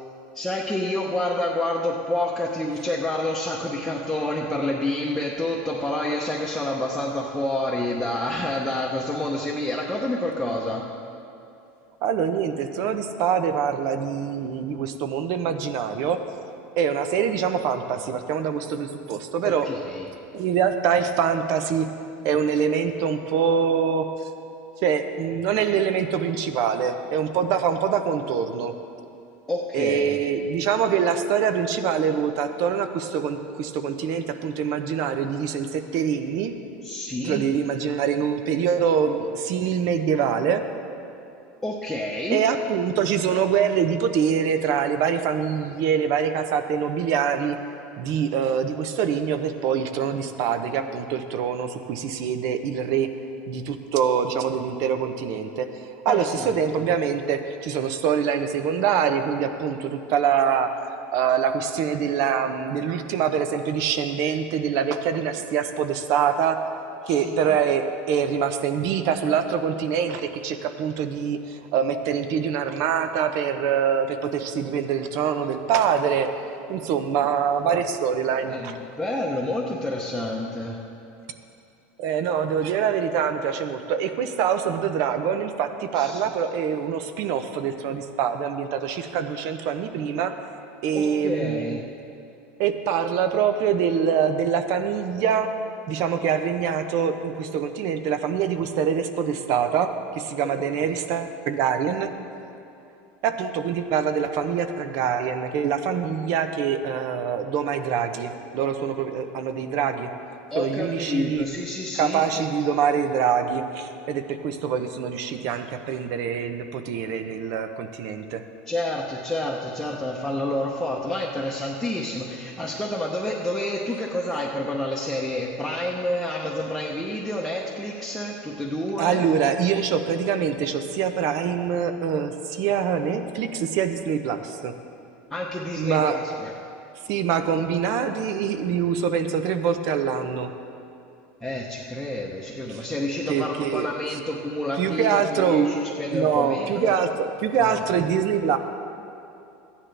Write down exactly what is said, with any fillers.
Sai che io guarda, guardo poca T V, cioè guardo un sacco di cartoni per le bimbe e tutto, però io sai che sono abbastanza fuori da, da questo mondo. Se mi raccontami qualcosa. Allora, niente, il Trono di Spade parla di, di questo mondo immaginario, è una serie, diciamo, fantasy, partiamo da questo presupposto, però Ok. in realtà il fantasy è un elemento un po'... cioè, non è l'elemento principale, è un po' da, fa un po' da contorno. Ok. E diciamo che la storia principale ruota attorno a questo, con- questo continente appunto immaginario diviso in sette regni, te lo devi Sì. immaginare in un periodo simil medievale, Ok. e appunto ci sono guerre di potere tra le varie famiglie, le varie casate nobiliari di, eh, di questo regno per poi il trono di spade, che è appunto il trono su cui si siede il re di tutto, diciamo, dell'intero continente. Allo stesso tempo, ovviamente, ci sono storyline secondarie, quindi appunto tutta la, eh, la questione della- dell'ultima, per esempio, discendente della vecchia dinastia spodestata, che però è, è rimasta in vita sull'altro continente, che cerca appunto di eh, mettere in piedi un'armata per, eh, per potersi riprendere il trono del padre. Insomma, varie storyline. Bello, molto interessante. Eh, no, devo dire la verità, mi piace molto. E questa House of the Dragon, infatti, parla, però è uno spin-off del Trono di Spade, ambientato circa duecento anni prima, Ok. e, e parla proprio del- della famiglia, diciamo, che ha regnato in questo continente, la famiglia di questa re spodestata, che si chiama Daenerys Targaryen. E appunto quindi parla della famiglia Targaryen, che è la famiglia che eh, doma i draghi. Loro sono proprio- hanno dei draghi, sono Ho gli capito, sì, sì, unici capaci sì. di domare i draghi, ed è per questo poi che sono riusciti anche a prendere il potere nel continente. Certo, certo, certo, fanno la loro forte, ma è interessantissimo. Ascolta, ma dove, dove tu che cosa hai per guardare le serie? Prime, Amazon Prime Video, Netflix, tutte e due? Allora, io c'ho praticamente c'ho sia Prime, eh, sia Netflix, sia Disney Plus. Anche Disney Plus. Ma sì, ma combinati li uso penso tre volte all'anno. Eh, ci credo, ci credo, ma sei riuscito a fare un Perché abbonamento più che cumulativo, altro, quindi riesci a spendere un po' no, più che meno? altro, più che altro è Disney Plus.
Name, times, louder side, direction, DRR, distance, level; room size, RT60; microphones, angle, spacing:
voice 1, 0.3-10.8 19.4-20.1 29.5-30.2 36.8-37.4 41.6-42.4 56.1-56.5 67.1-67.4 78.5-80.8 86.0-86.2 90.9-91.8 110.5-112.4 115.4-115.5 118.7-129.2 135.3-136.5 141.4-147.0 147.6-147.8, left 1 dB, 5° left, -3 dB, 0.8 m, -28 dB
voice 2, 12.0-16.2 16.8-19.7 20.3-21.9 22.2-24.1 24.8-28.7 29.7-36.6 37.2-40.6 42.3-47.6 48.0-53.1 53.5-55.7 56.0-60.7 61.1-66.6 67.1-76.3 76.7-78.8 82.0-90.3 90.8-91.8 92.6-95.5 95.9-102.1 103.2-110.1 110.6-111.4 111.9-118.4 129.0-134.7 135.8-136.2 137.1-140.5 142.7-142.8 143.3-143.9 144.8-145.7 146.1-147.1 147.4-148.6, right 7 dB, 60° right, 9 dB, 0.7 m, -24 dB
14.5 x 9.9 x 3.3 m, 2.7 s
supercardioid pair, 125°, 6 cm